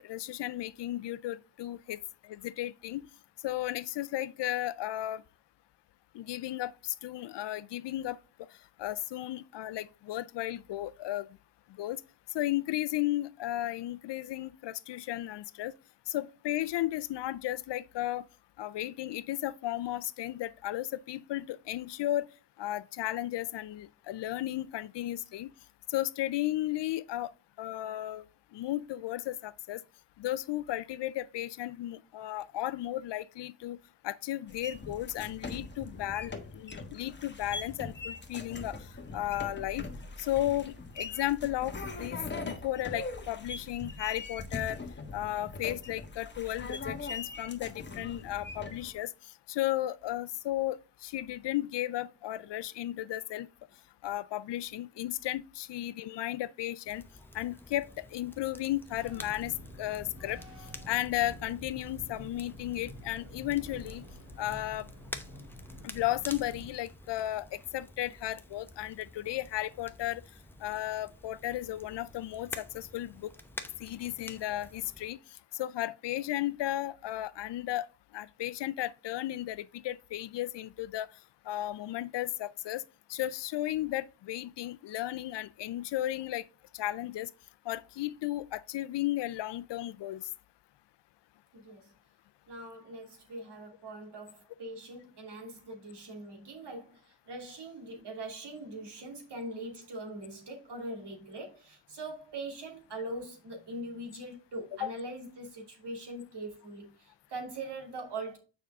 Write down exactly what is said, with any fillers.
decision making due to to his hesitating. So next is like uh, uh, giving up soon uh, giving up uh, soon uh, like worthwhile go, uh, goals, so increasing uh, increasing frustration and stress. So patient is not just like a, a waiting, it is a form of strength that allows the people to ensure uh, challenges and learning continuously, so steadily uh, uh, move towards a success. Those who cultivate a patient mo- uh, are more likely to achieve their goals and lead to bal- mm, lead to balance and fulfilling uh, uh, life. So example of this before uh, like publishing Harry Potter uh, faced like uh, twelve rejections from the different uh, publishers. So uh, so she didn't give up or rush into the self uh, publishing. Instead, she remained a patient and kept improving her manuscript and uh, continuing submitting it, and eventually uh, Blossomberry like uh, accepted her work, and today Harry Potter uh, Potter is uh, one of the most successful book series in the history. So her patient uh, uh, and uh, her patient are turned in the repeated failures into the uh, momentous success. So showing that waiting, learning, and ensuring like challenges are key to achieving a long-term goals. Yes. Now, next we have a point of patient enhance the decision making. Like rushing, de- rushing decisions can lead to a mistake or a regret. So, patient allows the individual to analyze the situation carefully, consider the alt-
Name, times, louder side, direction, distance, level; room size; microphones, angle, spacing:
voice 1, 0.0-3.0 3.4-5.2 6.1-8.2 8.8-11.3 11.8-12.0 12.3-15.7 16.1-18.3 18.6-22.3 22.6-25.5 25.9-27.3 27.6-28.3 28.5-29.8 30.2-33.8 34.0-39.8 40.2-44.8 45.1-53.5 54.0-57.1 57.3-60.4 60.9-64.1 64.4-64.9 65.8-70.2 70.6-73.3 73.8-77.9 78.1-81.1 81.4-82.8 83.1-86.5 86.7-87.3 87.7-90.3 104.8-104.9, left 14 dB, 65° left, 0.5 m, -34 dB
sound 1, 34.5-48.9, left 3 dB, 25° left, 1.2 m, -41 dB
Crackle, 56.8-75.1, left 1 dB, 5° left, 0.7 m, -49 dB
sound 2, 58.9-66.7, left 1 dB, 30° right, 3.1 m, -48 dB
voice 2, 91.5-91.9 92.5-108.4, right 2 dB, 60° right, 2.7 m, -42 dB
6.7 x 5.3 x 3.6 m
cardioid pair, 105°, 46 cm